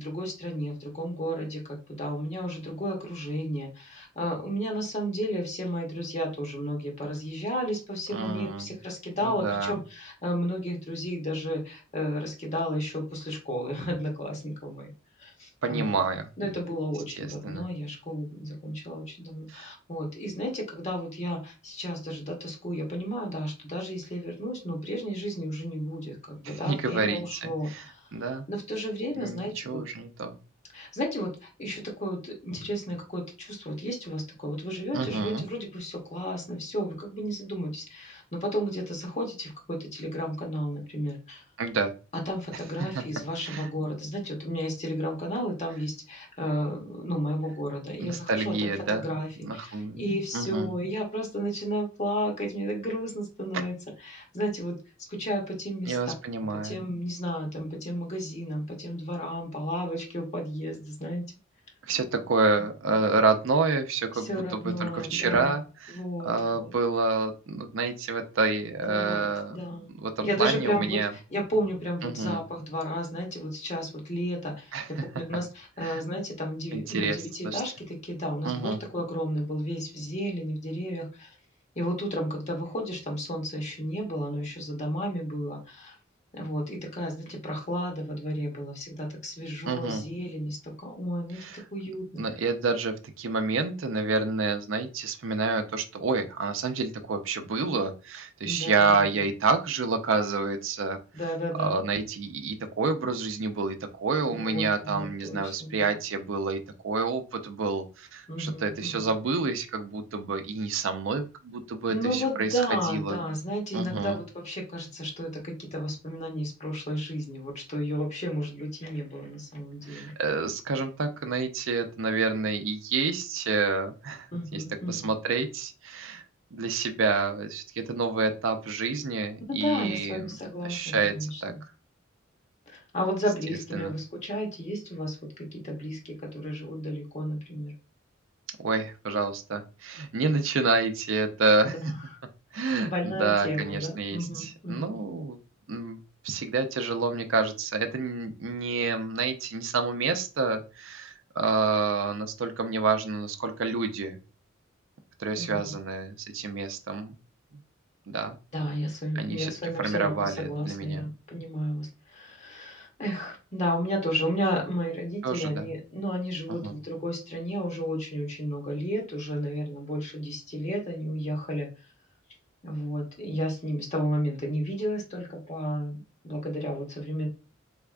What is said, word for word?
в другой стране, в другом городе, как бы, да, у меня уже другое окружение. А, у меня на самом деле все мои друзья тоже многие поразъезжались по всему миру, М. всех Ну раскидала, да. причем э, многих друзей даже э, раскидала еще после школы, одноклассников моих. Вот. Понимаю, Но это было очень давно, естественно. я школу закончила очень давно. Вот. И знаете, когда вот я сейчас даже, да, тоскую, я понимаю, да, что даже если я вернусь, но прежней жизни уже не будет, как бы, Не да, время говорите. ушло. Да, Но в то же время, знаете, ничего уже не то. знаете, вот еще такое вот интересное какое-то чувство, вот есть у вас такое, вот вы живете, живете, Мгм. вроде бы все классно, все, вы как бы не задумываетесь, но потом где-то заходите в какой-то телеграм-канал, например, Да. а там фотографии из вашего города. Знаете, вот у меня есть телеграм-канал, и там есть, э, ну, моего города. И я захожу, а там Ностальгия, да, фотографии. нахлынула. И Мгм. все. Я просто начинаю плакать, мне так грустно становится. Знаете, вот скучаю по тем Я вас местам, по понимаю. тем, не знаю, там, по тем магазинам, по тем дворам, по лавочке у подъезда, знаете. Все такое, э, родное, все как Все будто бы только родное, да. вчера, Вот, а, вот. было. Ну, знаете, в этой, Вот, э, да. в этом Я даже плане у прям вот, меня. я помню прям вот Мгм. запах двора, знаете, вот сейчас вот лето, я помню, у нас, э, знаете, там деви ну, Интересно, девятиэтажки слушайте. такие, да, у нас двор Мгм. такой огромный был, весь в зелени, в деревьях. И вот утром, когда выходишь, там солнца еще не было, оно еще за домами было. Вот, и такая, знаете, прохлада во дворе была, всегда так свежо, Мгм. зелени столько. Ой, ну это так уютно. Но я даже в такие моменты, наверное, знаете, вспоминаю то, что: "Ой, а на самом деле такое вообще было". То есть Да, я я и так жил, оказывается, да-да-да. а, знаете, и и такой образ жизни был, и такое у Вот, меня там, вот, не знаю, точно, да. восприятие было, и такой опыт был. Что-то Мгм, это все мгм. забылось как будто бы, и не со мной как будто бы это Ну все вот да, происходило. да. Знаете, иногда Мгм. вот вообще кажется, что это какие-то воспоминания из прошлой жизни, вот что ее вообще, может быть, и не было на самом деле. Э, скажем так, знаете, это, наверное, и есть, э, если Мгм, так мгм. посмотреть для себя. Все таки это новый этап жизни, Ну да, я с и вами согласна, ощущается конечно. так, А вот за близкими естественно. вы скучаете? Есть у вас вот какие-то близкие, которые живут далеко, например? Ой, пожалуйста, не начинайте это. Да, больная Да, тема, да? конечно, Мгм, есть. мгм. Ну, м, всегда тяжело, мне кажется. Это н не, знаете, не само место, а, настолько мне важно, насколько люди, которые Мгм. связаны с этим местом. Да, Да, я с вами, они я с все таки вами абсолютно формировали для согласна, меня. я понимаю вас. Эх, да, у меня тоже. У меня мои родители, Тоже, да. они, ну, они живут в Мгм. другой стране уже очень-очень много лет, уже, наверное, больше десяти лет они уехали. Вот. И я с ними с того момента не виделась, только по благодаря вот современным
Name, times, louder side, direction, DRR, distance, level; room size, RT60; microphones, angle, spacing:
voice 1, 0.0-14.9 15.2-16.0 16.4-28.0 28.5-29.8 30.7-41.4 42.1-53.7 54.0-54.8 55.1-56.0 56.6-61.2 64.1-65.5 65.9-66.7 68.9-69.9 70.2-74.8 75.1-81.4 81.8-85.9 86.3-91.4 91.7-92.2 98.4-99.0 101.1-101.8 104.3-106.0 108.3-109.1 111.9-120.1 124.3-125.1 129.5-131.6 132.7-137.7 141.6-142.2 142.8-145.0 155.4-155.8 158.5-171.7 172.6-177.3, equal, 35° left, 1 dB, 0.9 m, -33 dB
voice 2, 8.1-8.7 9.2-9.7 15.6-16.5 17.2-17.7 19.5-19.7 26.4-27.8 28.1-28.5 29.2-30.4 34.9-35.5 41.6-41.9 42.8-43.0 43.4-43.7 48.0-49.0 49.4-50.0 50.3-50.7 55.9-56.8 61.9-66.0 66.2-69.6 70.0-71.1 72.0-72.4 74.7-74.9 75.8-76.0 76.7-77.2 77.4-77.6 78.4-78.8 89.7-90.0 91.4-91.6 92.2-101.0 101.6-112.5 112.9-113.2 113.7-114.2 119.9-124.3 124.5-126.2 126.5-130.3 130.6-131.1 131.4-131.5 133.7-133.9 138.6-141.7 142.5-145.4 145.7-146.0 146.2-154.2 155.2-157.1 158.1-158.4 159.2-159.5 159.8-161.0 165.2-165.7 166.5-166.7, right 4 dB, 85° right, 7 dB, 0.5 m, -28 dB
3.5 x 3.4 x 2.4 m, 0.32 s
head